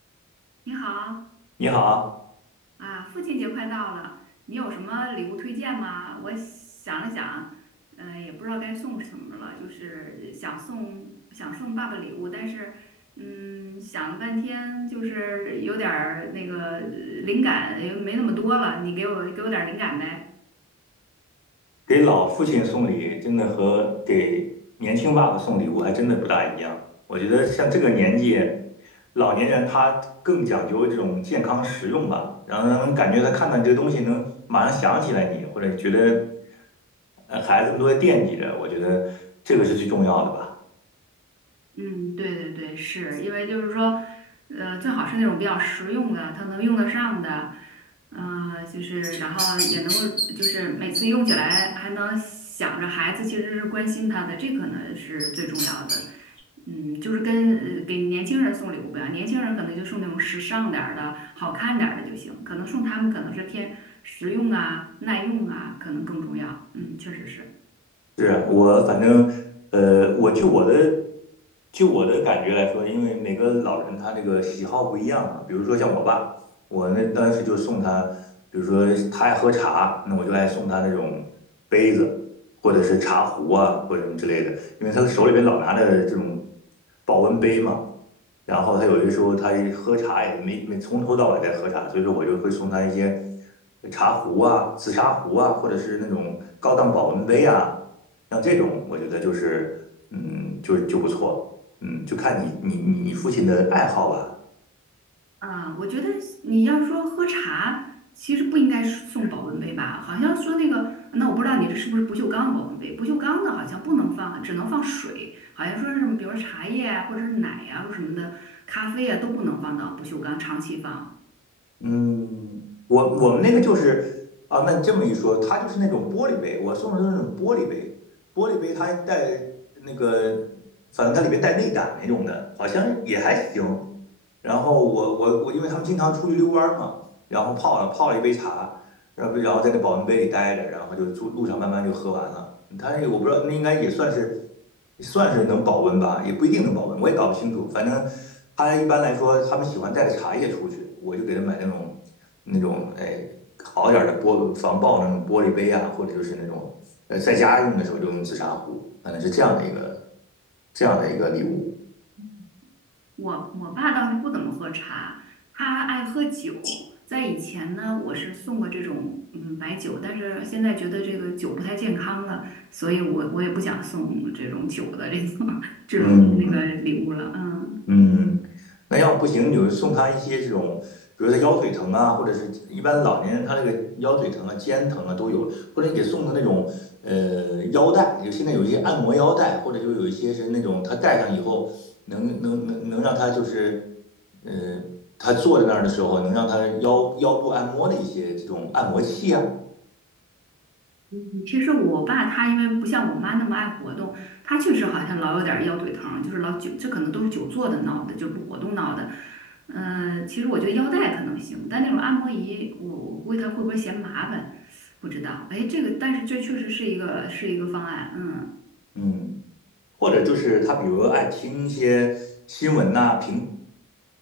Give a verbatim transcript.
你好。你好。啊，父亲节快到了，你有什么礼物推荐吗？我想了想，呃，也不知道该送什么了，就是想送想送爸爸礼物，但是，嗯，想了半天，就是有点儿那个灵感也没那么多了，你给我给我点儿灵感呗。给老父亲送礼，真的和给年轻爸爸送礼物还真的不大一样。我觉得像这个年纪，老年人他更讲究这种健康实用吧，然后让人感觉他看到你这个东西能马上想起来你，或者觉得呃孩子们都在惦记着，我觉得这个是最重要的吧。嗯，对对对，是因为就是说，呃，最好是那种比较实用的，他能用得上的，嗯、就是然后也能就是每次用起来还能想着孩子其实是关心他的，这可能是最重要的。嗯，就是跟呃给年轻人送礼物不一样，年轻人可能就送那种时尚点儿的、好看点儿的就行，可能送他们可能是偏实用啊、耐用啊，可能更重要。嗯，确实是。是我反正，呃，我就我的就我的感觉来说，因为每个老人他这个喜好不一样嘛。比如说像我爸，我那当时就送他，比如说他爱喝茶，那我就爱送他那种杯子，或者是茶壶啊，或者什么之类的，因为他手里边老拿着这种保温杯嘛。然后他有的时候他喝茶也没没从头到尾在喝茶，所以说我就会送他一些茶壶啊、紫砂壶啊，或者是那种高档保温杯啊。像这种，我觉得就是嗯，就就不错，嗯，就看你你你你父亲的爱好吧。啊，我觉得你要说喝茶，其实不应该是送保温杯吧？好像说那个，那我不知道你这是不是不锈钢的保温杯？不锈钢的好像不能放，只能放水。好像说是什么，比如说茶叶啊，或者是奶呀、或什么的，咖啡啊，都不能放到不锈钢长期放。嗯，我我们那个就是啊，那你这么一说，它就是那种玻璃杯，我送的是那种玻璃杯，玻璃杯它带那个，反正它里面带内胆那种的，好像也还行。然后我我我，因为他们经常出去遛弯儿嘛，然后泡了泡了一杯茶，然后然后在那保温杯里待着，然后就路路上慢慢就喝完了。它我不知道，那应该也算是算是能保温吧，也不一定能保温，我也搞不清楚。反正他一般来说，他们喜欢带着茶叶出去，我就给他买那种那种哎好点儿的玻防爆那种玻璃杯啊，或者就是那种呃在家用的时候就用紫砂壶，反正是这样的一个这样的一个礼物。我我爸倒是不怎么喝茶，他爱喝酒。在以前呢，我是送过这种嗯白酒，但是现在觉得这个酒不太健康了，所以我我也不想送这种酒的这种这种那个嗯礼物了。嗯。嗯，那要不行，你就送他一些这种，比如他腰腿疼啊，或者是一般老年人他这个腰腿疼啊、肩疼啊都有，或者你给送的那种呃腰带，就现在有一些按摩腰带，或者就有一些是那种他戴上以后能能能能让他就是呃他坐在那儿的时候能让他腰腰部按摩的一些这种按摩器啊。其实我爸他因为不像我妈那么爱活动，他确实好像老有点儿腰腿疼，就是老久，这可能都是久坐的闹的，就是不活动闹的。嗯、其实我觉得腰带可能行，但那种按摩仪，我我估计他会不会嫌麻烦，不知道。哎，这个但是这确实是一个是一个方案。嗯。嗯，或者就是他比如爱听一些新闻呐、评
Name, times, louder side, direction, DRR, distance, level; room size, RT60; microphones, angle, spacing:
voice 1, 0.7-1.2 2.8-4.1 4.5-6.4 6.9-7.5 8.0-11.1 11.4-12.8 13.2-20.2 41.7-47.8 48.1-56.3 56.7-67.5 105.4-107.9 108.2-121.1 162.2-162.3 163.2-166.8 167.1-177.8 201.1-218.5, right 2 dB, 55° right, 4 dB, 0.5 m, -26 dB
voice 2, 1.6-2.0 21.9-24.5 24.8-26.8 27.1-28.5 29.2-30.0 30.2-36.2 37.3-39.2 39.5-40.5 68.2-69.4 69.7-70.9 71.7-76.3 76.7-78.1 78.5-81.2 81.7-82.1 82.6-86.4 87.1-87.8 88.5-93.2 93.8-96.4 96.6-97.7 98.3-99.7 100.1-101.4 101.8-104.3 121.8-124.1 124.5-127.9 128.4-129.4 129.8-130.5 130.9-133.8 134.4-137.0 137.3-138.7 139.2-142.4 142.7-144.3 145.0-148.2 148.6-151.9 152.5-153.3 153.6-156.7 157.1-158.8 159.0-160.0 160.8-161.6 166.7-166.8 176.0-176.6 177.9-178.4 178.9-180.8 181.2-186.7 187.0-191.6 192.1-193.8 194.4-194.8 195.2-199.5 219.0-219.3 220.0-222.1 222.5-223.4, left 2 dB, 60° left, 3 dB, 0.5 m, -20 dB
sound 1, 49.0-50.5 50.9-51.0 51.3-51.6 55.2-56.0 56.4-56.5, right 1 dB, 5° right, 1.1 m, -23 dB
3.0 x 2.8 x 2.3 m, 0.69 s
head